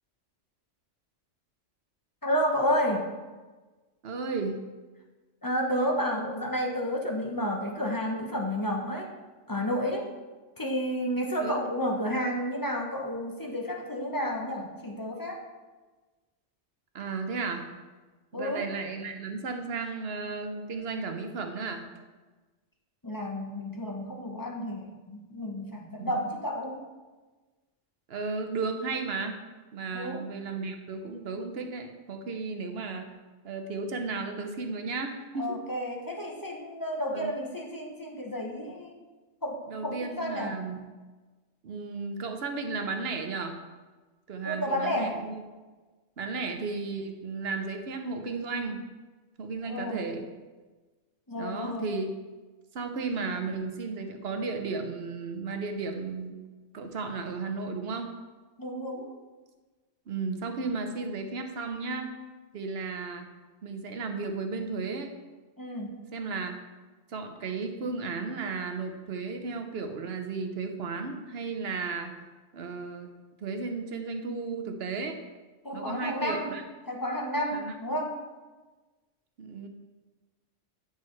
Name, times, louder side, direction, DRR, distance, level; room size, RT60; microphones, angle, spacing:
voice 1, 2.2-3.1 5.4-9.1 9.5-10.0 10.6-15.4 18.3-18.7 23.0-26.8 29.9-30.2 35.4-38.9 39.4-40.6 44.4-45.2 49.6-50.0 51.3-51.9 58.6-59.1 65.6-66.0 75.6-76.6 76.9-78.2, equal, 20° left, 0 dB, 0.9 m, -31 dB
voice 2, 4.0-4.6 11.4-11.6 16.9-17.7 18.3-21.9 26.0-26.3 28.1-29.4 29.7-33.1 33.4-35.6 37.1-37.3 39.7-40.8 41.6-43.6 44.3-45.4 46.2-48.8 49.4-50.3 51.4-52.1 52.7-56.4 56.7-58.2 60.1-62.1 62.5-63.3 63.6-65.1 66.1-66.5 67.1-72.1 72.5-73.1 73.4-75.2 75.7-76.6 77.5-77.8 79.4-79.7, right 4 dB, 60° right, 6 dB, 1.0 m, -34 dB
9.7 x 6.5 x 3.2 m, 1.3 s
omnidirectional pair, 1.3 m